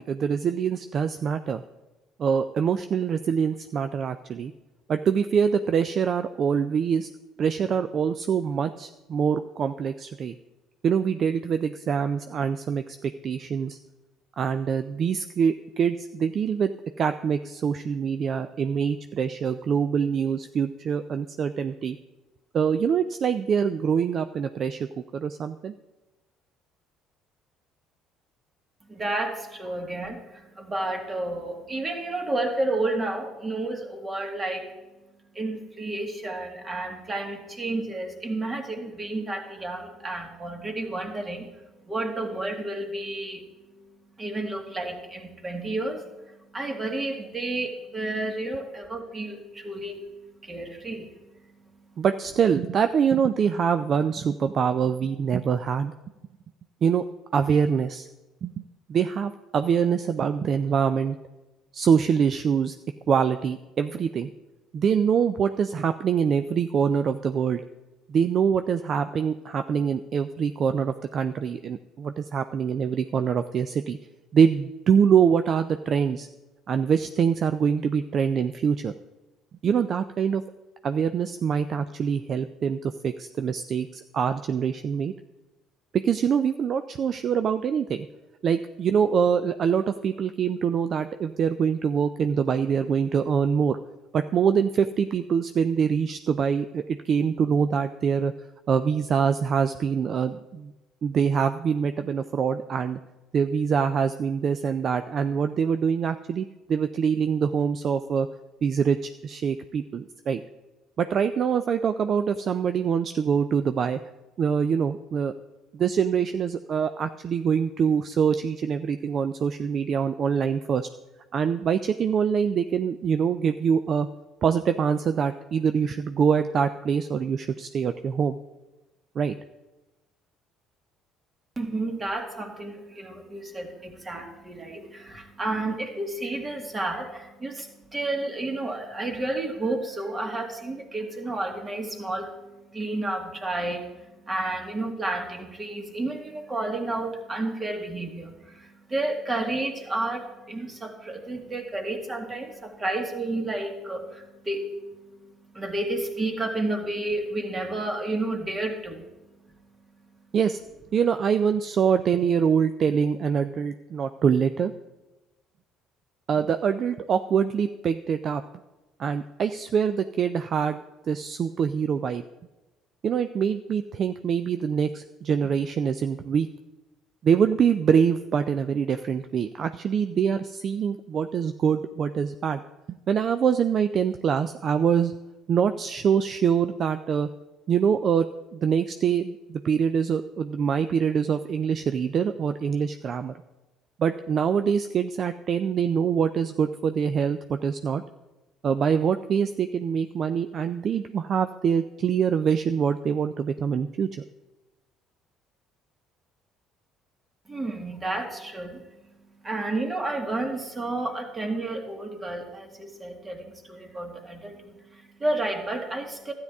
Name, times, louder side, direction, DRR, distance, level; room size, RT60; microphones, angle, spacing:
voice 1, 0.0-1.6 2.2-4.5 4.9-7.1 7.4-10.3 10.8-13.8 14.4-16.7 17.0-22.0 22.5-24.9 25.1-25.7 52.0-55.9 56.8-57.0 57.3-58.1 58.4-58.6 58.9-61.2 61.7-62.8 63.1-64.3 64.7-67.6 68.1-74.0 74.3-76.3 76.7-78.9 79.6-80.4 80.8-85.1 85.9-88.1 88.4-93.8 94.1-98.3 98.7-100.7 101.0-103.0 103.3-108.3 108.6-110.4 111.0-114.0 114.4-115.3 115.7-120.9 121.3-124.1 124.4-128.4 129.2-129.4 160.3-160.6 160.9-164.7 166.3-168.4 169.0-172.2 173.0-176.5 177.2-182.6 182.9-185.1 185.5-187.3 187.7-188.3 188.5-193.3 194.0-198.0 198.6-204.1, right 7 dB, 50° right, 9 dB, 0.4 m, -24 dB
voice 2, 28.9-34.8 35.3-43.4 44.2-50.1 50.4-52.0 131.6-159.1 207.5-216.3, right 2 dB, 30° right, 4 dB, 1.9 m, -31 dB
12.5 x 9.4 x 3.5 m, 1.1 s
hypercardioid pair, 70°, 0 cm